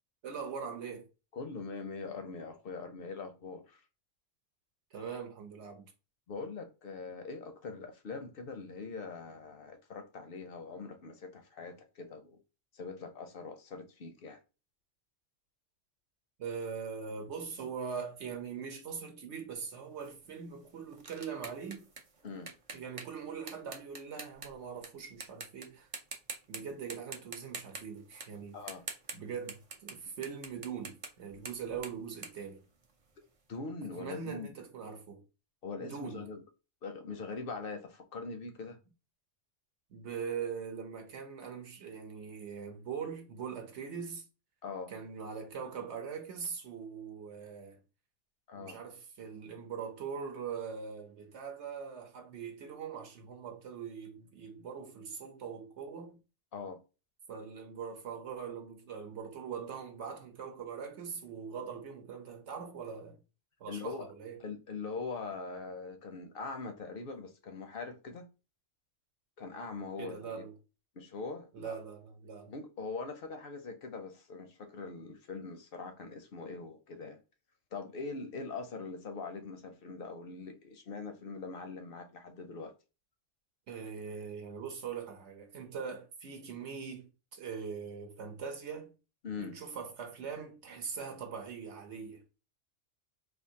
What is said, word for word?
ايه الاخبار؟ عامل ايه؟ كله مية مية. أرمي يا أخويا، أرمي، إيه الأخبار؟ تمام، الحمد لله عبده. بقول لك آه، إيه أكتر الأفلام كده اللي هي اتفرجت عليها وعمرك ما نسيتها في حياتك كده وسابت لك أثر وأثرت فيك يعني؟ أه بص، هو يعني مش قصر كبير، بس هو الفيلم كله اتكلم عليه. امم. يعني كل ما اقول لحد عليه يقول لي لا يا عم انا ما اعرفوش، مش عارف ايه. بجد يا جدعان انتوا ازاي مش عارفين يعني؟ آه. بجد. فيلم دون، يعني الجزء الاول والجزء الثاني. دون ولا اتمنى ان دون؟ انت تكون عارفه. هو الاسم مش دون. غريب. مش غريب عليا، طب فكرني بيه كده. ب... لما كان انا مش يعني بول بول اتريديس آه. كان على كوكب اراكس و ومش آه. عارف الإمبراطور آه، بتاع ده حب يقتلهم عشان هم ابتدوا ي- يكبروا في السلطة والقوة. آه. فالإمبر- فالإمبراطور وداهم بعتهم كوكب أراكس وغدر بيهم الكلام ده، أنت عارف ولا ولا اللي أشرح لك هو ولا إيه؟ ال- اللي هو كان أعمى تقريبا، بس كان محارب كده. كان أعمى إيه هو ده؟ تقريبا. لا مش هو؟ لا لا. لا لا. ممكن هو انا فاكر حاجه زي كده، بس مش فاكر الفيلم الصراحه كان اسمه ايه وكده يعني. طب ايه ال- ايه الاثر اللي سابه عليك مثلا الفيلم ده، او اللي اشمعنى الفيلم ده معلم معاك لحد دلوقتي؟ إيه يعني؟ بص أقول لك على حاجة. أنت في كمية إيه فانتازيا امم. بتشوفها في أفلام تحسها طبيعية عادية.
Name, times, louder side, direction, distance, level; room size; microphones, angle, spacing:
voice 1, 0.2-1.1 4.9-5.8 16.4-21.9 22.7-25.9 26.5-28.6 29.1-32.6 34.0-35.2 35.8-36.3 39.9-44.2 44.9-47.8 48.6-56.2 57.3-63.2 63.6-64.4 70.0-70.6 71.5-72.5 83.7-88.9 89.4-92.2, right 6 dB, 65° right, 1.0 m, -42 dB
voice 2, 1.3-3.8 6.3-12.4 12.7-14.4 22.2-22.5 28.5-28.8 33.5-34.5 35.6-36.4 36.8-38.8 44.6-44.9 48.5-48.8 56.5-56.8 63.7-64.1 64.4-68.3 69.4-70.5 71.0-71.8 72.5-77.2 77.7-82.7 89.2-89.6, left 4 dB, 55° left, 0.7 m, -42 dB
sound 1, 20.0-24.9 25.2-25.7 25.9-26.6 26.9-33.2, right 4 dB, 45° right, 0.4 m, -45 dB
4.3 x 2.5 x 2.7 m
omnidirectional pair, 1.3 m